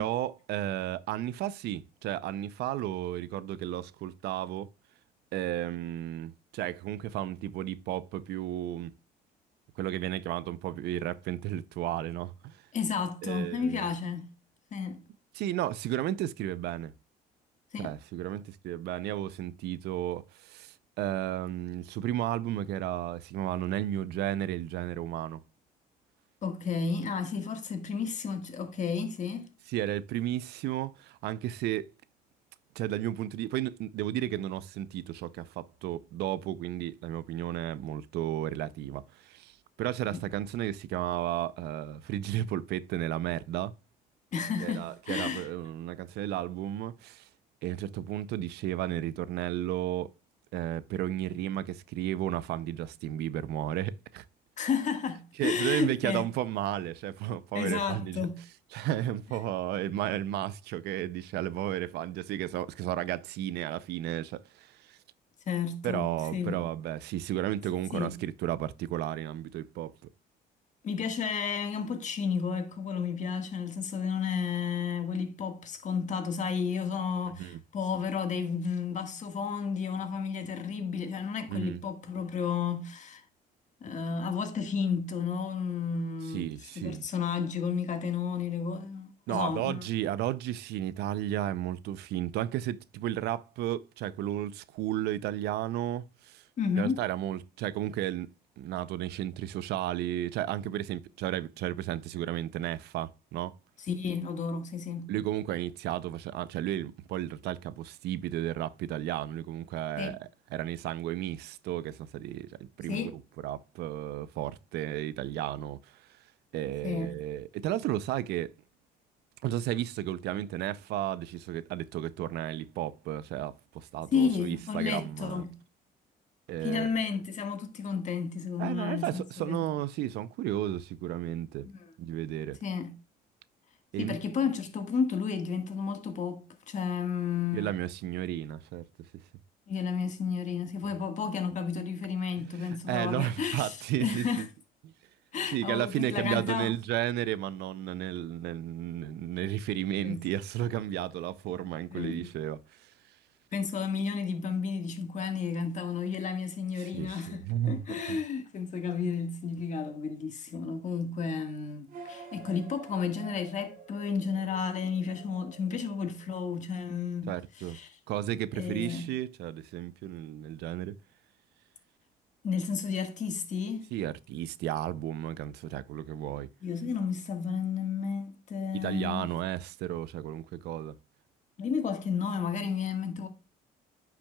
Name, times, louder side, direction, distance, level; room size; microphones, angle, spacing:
voice 1, 0.0-4.7 5.3-8.9 9.8-12.6 13.2-13.9 15.3-16.9 17.8-25.4 29.7-31.9 32.8-43.7 44.6-47.3 47.6-50.1 50.5-54.2 55.4-58.2 58.7-65.0 65.8-70.1 77.4-77.6 81.5-81.8 86.3-87.0 89.3-96.4 96.8-98.3 98.6-103.5 105.1-116.0 116.5-118.5 119.4-125.4 126.5-126.9 128.6-131.7 132.0-132.6 133.9-134.2 137.5-138.9 142.4-144.5 145.5-152.9 156.8-157.8 158.1-158.2 167.3-167.8 168.1-170.9 173.9-176.5 178.7-181.0, right 13 dB, 75° right, 0.5 m, -33 dB
voice 2, 12.7-14.2 14.7-15.0 17.7-17.9 26.4-29.5 40.1-40.2 44.3-45.5 54.6-56.3 57.5-58.4 65.5-66.6 67.9-68.2 70.8-83.2 83.8-89.8 96.6-97.0 103.9-105.1 110.0-110.2 112.9-113.1 116.8-117.1 124.1-125.5 126.6-129.7 131.6-131.7 132.6-132.9 134.0-137.7 139.7-144.5 145.3-146.7 150.0-150.2 151.9-152.2 153.5-167.3 167.7-167.9 168.5-169.1 172.4-173.9 176.6-179.3 181.6-183.3, left 6 dB, 45° left, 1.5 m, -32 dB
sound 1, 161.9-166.7, right 4 dB, 55° right, 2.1 m, -50 dB
10.0 x 5.8 x 2.2 m
cardioid pair, 110°, 17 cm